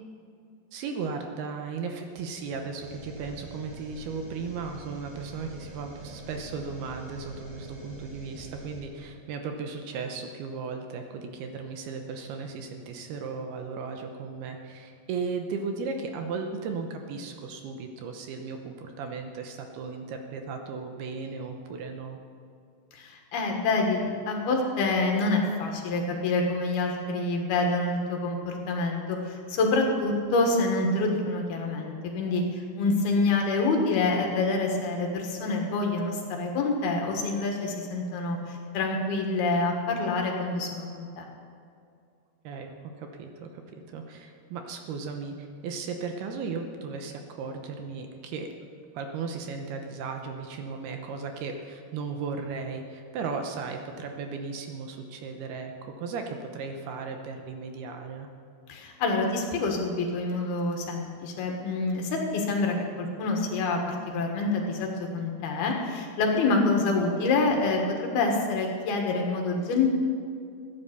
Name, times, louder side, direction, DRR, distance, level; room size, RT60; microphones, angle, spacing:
voice 1, 0.7-22.2 42.4-48.5 48.9-55.7 56.0-58.3, right 5 dB, 75° right, 4 dB, 2.7 m, -36 dB
sound 1, 2.8-8.8, right 2 dB, 50° right, 4.4 m, -45 dB
voice 2, 22.9-41.3 58.7-69.9, left 3 dB, 70° left, 1 dB, 3.3 m, -27 dB
14.5 x 9.7 x 6.8 m, 2.3 s
omnidirectional pair, 5.0 m